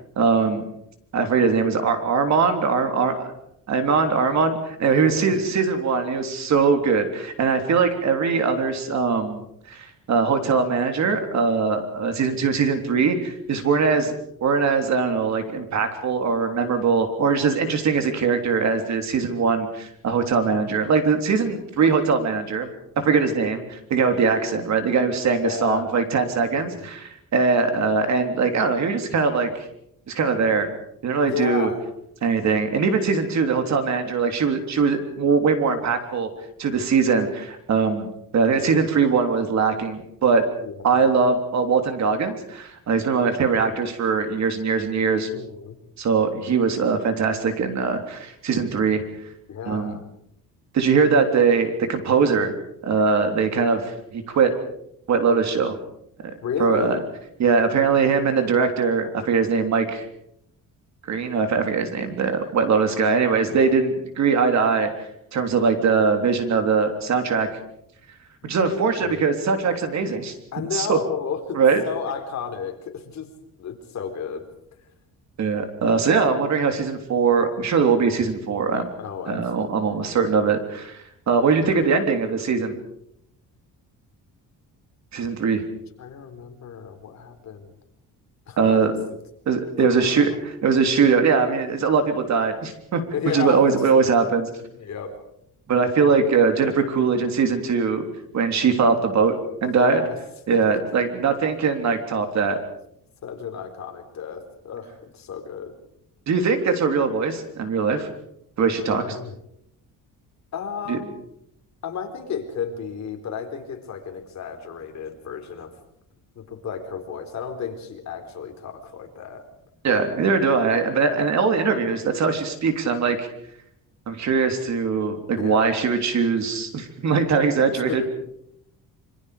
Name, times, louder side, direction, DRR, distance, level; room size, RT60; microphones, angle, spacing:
voice 1, 0.2-0.6 1.1-3.3 3.7-9.4 9.7-14.1 14.4-22.7 23.0-29.6 30.1-30.7 31.0-31.7 32.2-36.3 36.6-40.5 40.8-45.3 46.0-49.0 49.7-50.0 50.7-52.5 52.8-54.5 55.1-55.8 56.6-57.0 57.4-60.1 61.1-67.5 68.4-70.3 70.7-71.0 71.5-71.8 75.4-78.9 79.3-82.7 85.1-85.6 88.6-88.9 89.5-93.0 93.3-94.5 95.7-98.1 98.3-99.3 99.6-100.0 100.5-102.6 106.3-108.1 108.6-109.2 110.9-111.0 119.8-123.3 124.1-128.1, right 5 dB, 55° right, 7 dB, 3.4 m, -21 dB
voice 2, 3.9-4.2 4.8-5.4 25.4-25.9 26.5-26.9 31.2-31.8 40.6-41.1 45.3-45.8 49.5-50.0 56.4-57.0 63.5-63.7 68.6-69.3 70.5-73.3 73.6-74.4 79.0-80.0 86.0-87.7 88.5-88.9 89.8-90.4 93.1-93.9 94.8-95.1 99.6-100.2 100.5-100.8 103.2-105.7 109.0-109.4 110.5-111.2 111.8-115.7 116.4-119.4 125.4-125.7 127.9-128.1, left 7 dB, 55° left, 4 dB, 4.2 m, -32 dB
27.0 x 25.0 x 5.1 m, 0.75 s
cardioid pair, 155°, 34 cm